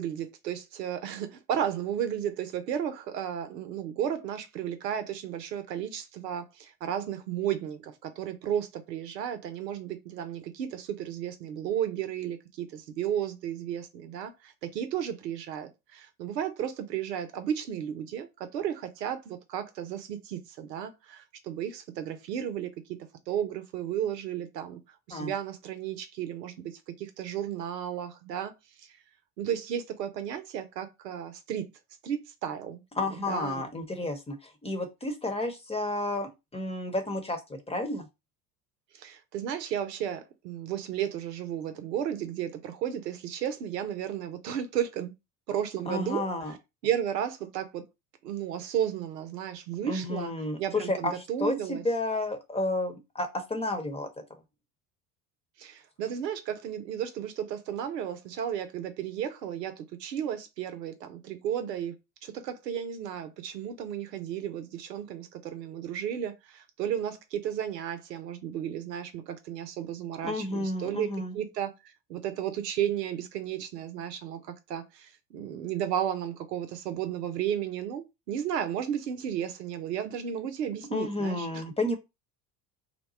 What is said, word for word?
Выглядит, то есть, э, по-разному выглядит. То есть, во-первых, а, н ну, город наш привлекает очень большое количество разных модников, которые просто приезжают. Они, может быть, н там не какие-то суперизвестные блогеры или какие-то звезды известные, да. Такие тоже приезжают. Но бывает, просто приезжают обычные люди, которые хотят вот как-то засветиться, да, чтобы их сфотографировали, какие-то фотографы выложили там у А. себя на страничке или, может быть, в каких-то журналах, да. Ну, то есть есть такое понятие, как, а, стрит стрит-стайл, вот, да. Ага, интересно. И вот ты стараешься, м, в этом участвовать, правильно? Ты знаешь, я вообще, м, восемь лет уже живу в этом городе, где это проходит. Если честно, я, наверное, вот толь только в прошлом году Ага. первый раз вот так вот, ну, осознанно, знаешь, вышла. Мгм. Я прям Слушай, а что подготовилась. тебя, э, о останавливало от этого? Да, ты знаешь, как-то не не то чтобы что-то останавливало. Сначала я когда переехала, я тут училась первые там три года, и чё-то как-то, я не знаю, почему-то мы не ходили вот с девчонками, с которыми мы дружили. То ли у нас какие-то занятия, может, были, знаешь, мы как-то не особо заморачивались, Мгм, то ли мгм. какие-то вот это вот учение бесконечное, знаешь, оно как-то н не давало нам какого-то свободного времени. Ну, не знаю, может быть, интереса не было. Я вот даже не могу те объяснить, знаешь. Мгм. Пони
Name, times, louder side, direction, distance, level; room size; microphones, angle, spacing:
voice 1, 0.0-22.7 23.3-24.8 25.1-28.5 29.4-31.7 32.0-32.8 33.3-33.6 38.9-45.1 45.5-46.2 46.8-47.8 48.2-50.3 50.6-51.8 55.6-61.9 62.2-81.5, right 9 dB, 90° right, 0.7 m, -33 dB
voice 2, 33.0-38.1 45.9-46.5 49.8-51.1 51.4-54.1 70.2-71.3 80.9-82.0, left 2 dB, 10° left, 1.0 m, -31 dB
2.8 x 2.2 x 4.1 m
hypercardioid pair, 70°, 48 cm